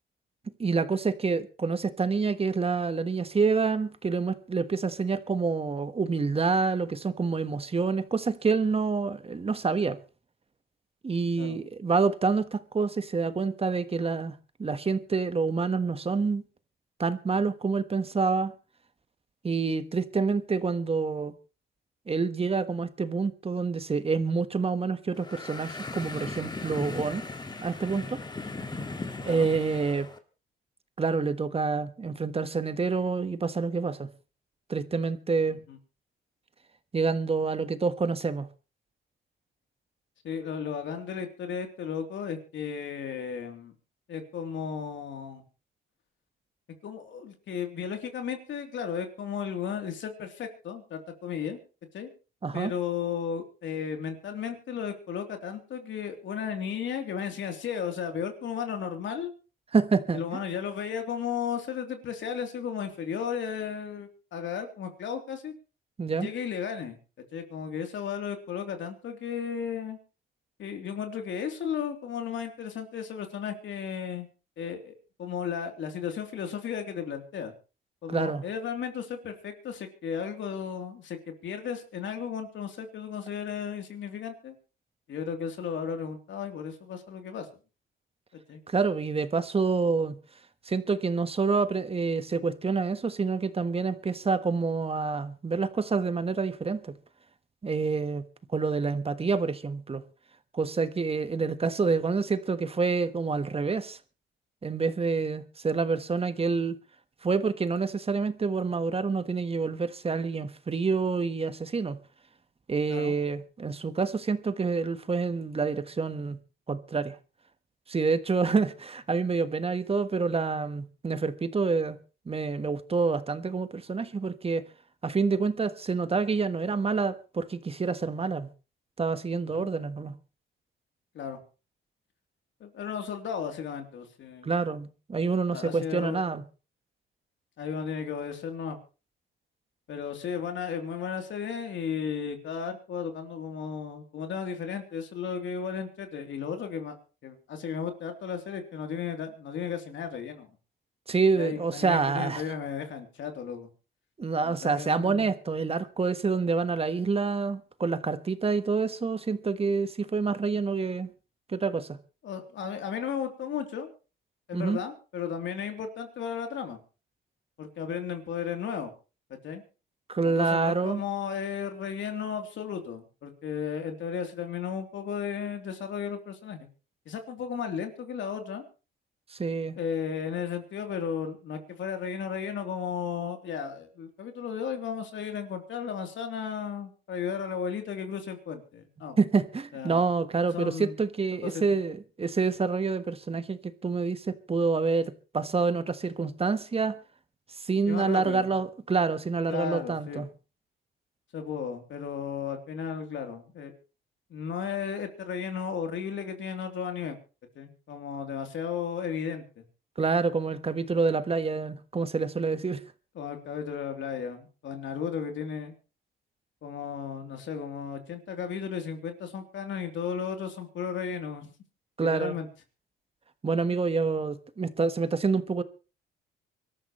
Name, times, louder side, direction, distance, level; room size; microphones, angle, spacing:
voice 1, 0.6-10.0 11.0-14.3 14.6-16.4 17.0-18.5 19.4-21.3 22.1-27.2 27.6-28.2 29.2-30.1 31.0-34.1 34.7-35.6 36.9-38.5 52.4-52.7 59.7-60.2 66.0-66.3 78.1-78.4 88.7-90.2 90.7-96.9 97.6-98.2 98.5-100.0 100.5-104.0 104.6-106.8 107.2-112.0 112.7-116.4 116.7-117.2 117.9-122.0 122.3-124.6 125.0-128.5 129.0-130.1 134.4-136.4 151.1-152.4 154.2-161.1 161.5-162.0 164.5-164.8 170.1-171.0 179.3-179.8 189.2-197.0 197.6-200.3 210.0-212.8 222.0-222.4 223.4-225.6, right 4 dB, 30° right, 1.4 m, -27 dB
sound 1, 25.1-30.2, left 3 dB, 20° left, 1.9 m, -38 dB
voice 2, 40.2-43.7 44.1-45.4 46.8-51.6 51.9-52.1 52.5-59.3 60.1-65.5 66.2-67.0 67.3-70.0 70.6-74.3 74.6-77.5 78.0-84.5 85.1-87.5 88.3-88.6 112.9-113.1 129.4-129.7 131.1-131.4 132.6-134.5 135.5-136.2 137.6-138.8 139.9-146.9 147.2-150.5 151.3-153.7 154.4-155.3 162.2-163.9 164.5-166.8 167.6-168.9 169.3-169.6 170.2-176.7 177.0-178.6 179.7-189.2 189.7-190.0 190.5-190.9 191.4-191.6 197.9-198.5 199.5-200.3 201.3-203.7 204.3-207.2 207.5-209.6 213.1-215.7 216.6-221.5 222.0-222.5, left 7 dB, 70° left, 3.3 m, -34 dB
25.0 x 13.0 x 3.2 m
cardioid pair, 90°, 20 cm